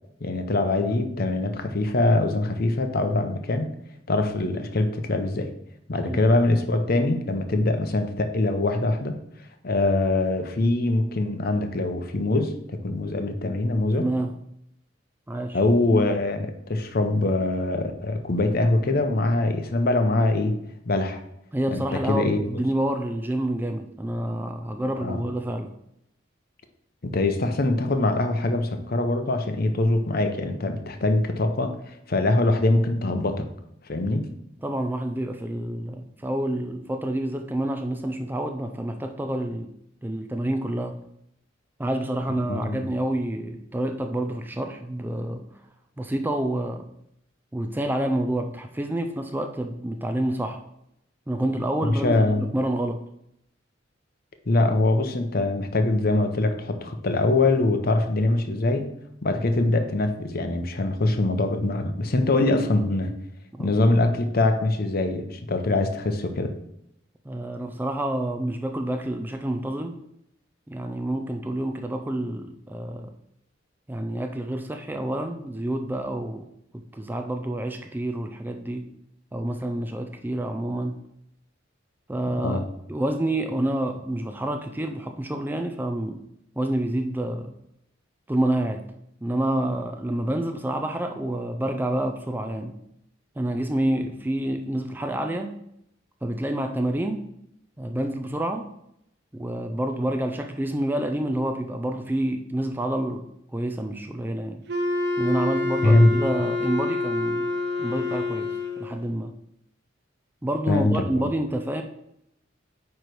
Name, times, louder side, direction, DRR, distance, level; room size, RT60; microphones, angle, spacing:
voice 1, 0.2-3.7 4.1-5.5 5.9-9.1 9.6-14.1 15.5-20.6 20.9-21.2 21.7-22.4 25.0-25.2 27.0-33.5 33.9-34.3 42.5-42.9 51.8-52.4 54.5-58.9 59.2-63.1 63.6-66.5 82.4-82.7 105.8-106.1 110.7-111.3, left 2 dB, 50° left, 7 dB, 0.7 m, -23 dB
voice 2, 13.9-14.4 15.3-15.6 21.5-25.7 34.6-39.7 40.0-41.0 41.8-45.5 46.0-46.8 47.5-50.6 51.3-53.0 63.5-63.7 67.3-70.0 70.7-73.1 73.9-76.4 76.7-78.9 79.3-81.1 82.1-82.6 82.9-86.2 86.6-87.6 88.3-88.9 89.2-92.8 93.4-95.5 96.2-97.2 97.8-98.7 99.3-104.6 105.2-107.5 107.8-109.3 110.4-111.8, right 1 dB, 10° right, 5 dB, 0.4 m, -28 dB
Wind instrument woodwind instrument, 104.7-109.0, left 2 dB, 55° right, 0.9 m, -27 dB
9.1 x 3.2 x 4.6 m, 0.77 s
head